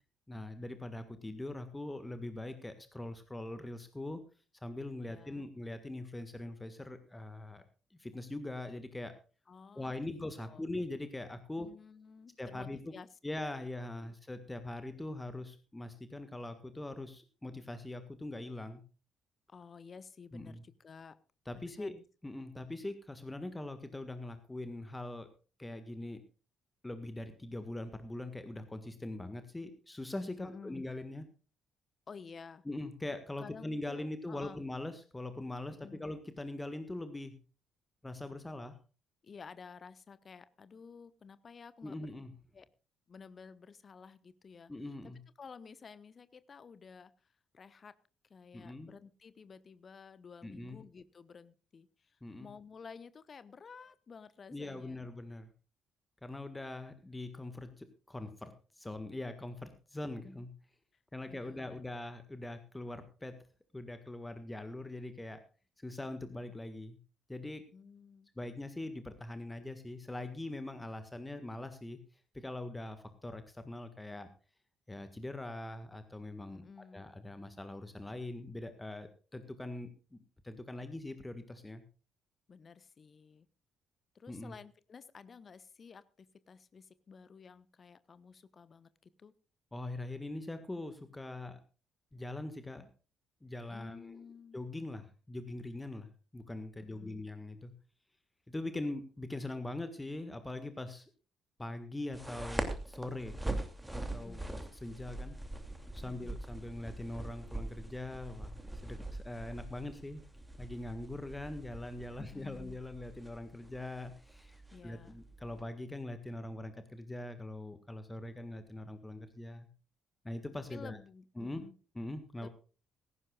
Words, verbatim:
Nah, daripada aku tidur, aku lebih baik kayak scroll-scroll Reels-ku sambil Iya. ngeliatin ngeliatin influencer-influencer, eee, fitnes juga. Jadi kayak, wah Oh, ini goals gitu. aku nih, jadi kayak aku Mmm, setiap hari itu termotivasi. ya ya, setiap hari tuh harus memastikan kalau aku tuh harus motivasi aku tuh nggak hilang. Oh, iya sih, bener Mhm. juga, Tapi make sih sense. mhm, tapi sih ka sebenarnya kalau kita udah ngelakuin hal kayak gini lebih dari tiga bulan, empat bulan kayak udah konsisten banget sih, susah sih, Kak, untuk Mhm. ninggalinnya. Oh, iya. Mhm, kayak kalau kita Kadang tuh ninggalin itu heeh. walaupun males walaupun males, tapi Mhm. kalau kita ninggalin tuh lebih rasa bersalah. Iya, ada rasa kayak, "Aduh, kenapa ya aku nggak Mhm ber" mhm. kayak bener-bener bersalah gitu ya. Mhm Tapi tuh mhm. kalau misalnya misalnya kita udah rehat kayak Mhm. berhenti tiba-tiba dua minggu Mhm. gitu berhenti, mau Mhm. mulainya tuh kayak berat banget Iya, rasanya. bener bener. Karena udah di comfort z comfort zone iya, comfort zone kan. Karena kayak udah Bener. udah udah keluar path, udah keluar jalur, jadi kayak susah untuk balik lagi. Jadi Mmm. sebaiknya sih dipertahanin aja sih, selagi memang alasannya malas sih. Tapi kalau udah faktor eksternal kayak ya cedera atau memang ada Mhm. ada masalah urusan lain, beda eee, tentukan tentukan lagi sih prioritasnya. Bener sih. Terus selain Mhm. fitnes ada nggak sih aktivitas fisik baru yang kayak kamu suka banget gitu? Oh, akhir-akhir ini sih aku suka jalan sih, Kak. Jalan Mmm. jogging-lah, jogging ringanlah, bukan ke jogging Mhm. yang itu. Itu bikin bikin senang banget sih, apalagi pas pagi atau sore atau Mhm. senja kan, sambil sambil ngeliatin orang pulang kerja, wah sedep eee, enak banget sih. Lagi nganggur kan, jalan jalan jalan Mhm. jalan liatin orang kerja, liatin Iya. kalau pagi kan ngeliatin orang berangkat kerja, kalau kalau sore kan ngeliatin orang pulang kerja. Nah, itu pas Tapi udah leb mhm mhm, mhm, kenapa? leb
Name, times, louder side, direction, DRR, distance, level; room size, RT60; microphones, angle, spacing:
voice 1, 0.3-4.2 4.6-7.6 8.0-9.2 9.7-11.7 12.4-12.9 13.2-18.8 20.3-20.6 21.4-21.9 22.2-25.3 25.6-26.2 26.8-31.2 32.6-37.3 38.0-38.8 41.8-42.3 44.7-45.2 48.5-48.9 50.4-50.8 52.2-52.5 54.5-55.5 56.2-60.5 61.1-63.4 63.7-65.4 65.8-67.0 67.3-67.7 68.4-72.0 72.3-74.3 74.9-76.6 76.9-81.8 84.3-84.5 89.7-91.6 92.1-92.9 93.4-94.2 94.5-97.7 98.5-101.0 101.6-103.4 103.9-104.4 104.8-105.4 105.9-110.2 110.6-119.7 120.2-121.0 121.4-121.6 121.9-122.5, left 2 dB, 15° left, 10 dB, 1.7 m, -42 dB
voice 2, 5.0-5.5 9.5-10.7 11.6-13.1 13.6-13.7 14.0-14.1 19.5-21.2 21.7-22.0 30.4-30.8 32.1-32.6 33.4-34.6 35.7-36.0 39.2-42.2 42.5-42.7 43.1-44.7 45.0-47.9 48.3-55.1 61.3-61.8 67.7-68.3 76.5-77.1 82.5-83.5 84.1-89.3 93.7-94.6 96.8-97.2 104.1-104.5 106.0-106.4 112.2-112.7 114.7-115.2 120.7-121.8 122.4-122.5, left 5 dB, 40° left, 16 dB, 1.0 m, -53 dB
sound 1, 102.1-115.6, right 2 dB, 10° right, 2.7 m, -43 dB
17.5 x 15.5 x 2.4 m, 0.35 s
figure-of-eight pair, 45°, 0 cm